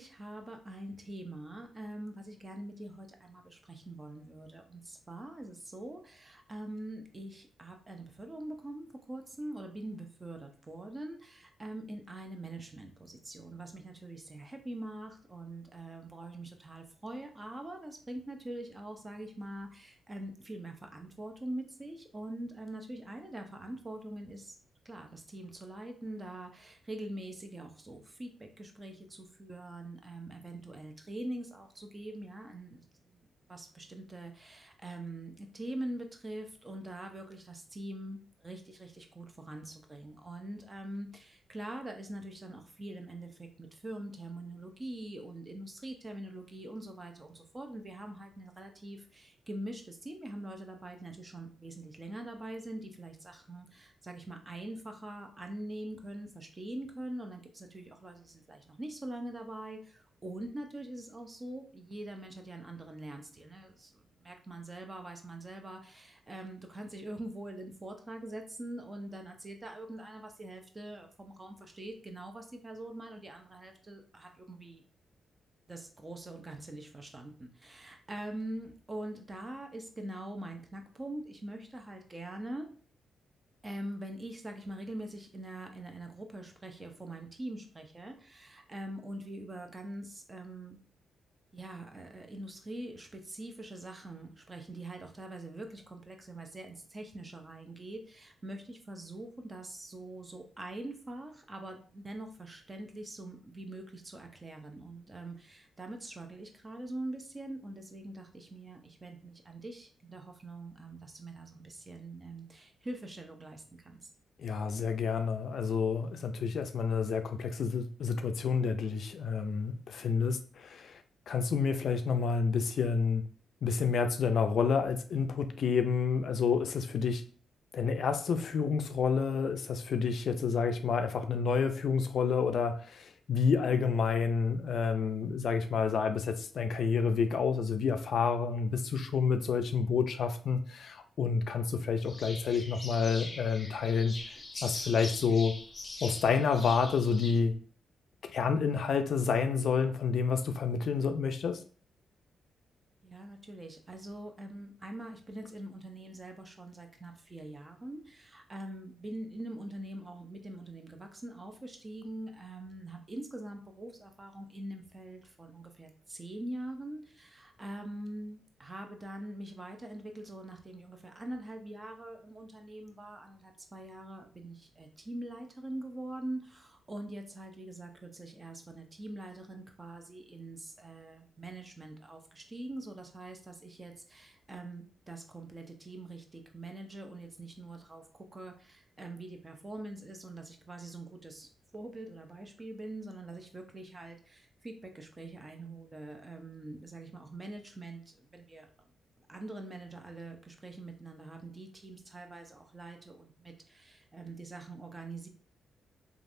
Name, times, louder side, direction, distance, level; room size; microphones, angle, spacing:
voice 1, 0.0-24.6 24.8-74.8 75.7-82.7 83.6-90.8 91.5-114.1 153.0-198.7 199.2-205.3, right 1 dB, 30° right, 0.6 m, -44 dB
voice 2, 114.4-121.0 121.3-123.2 123.6-127.2 127.7-144.1 144.6-145.5 146.0-147.5 148.3-151.6, left 5 dB, 65° left, 0.3 m, -29 dB
sound 1, 142.1-147.4, left 2 dB, 35° left, 0.6 m, -43 dB
3.2 x 2.4 x 2.6 m
cardioid pair, 65°, 0 cm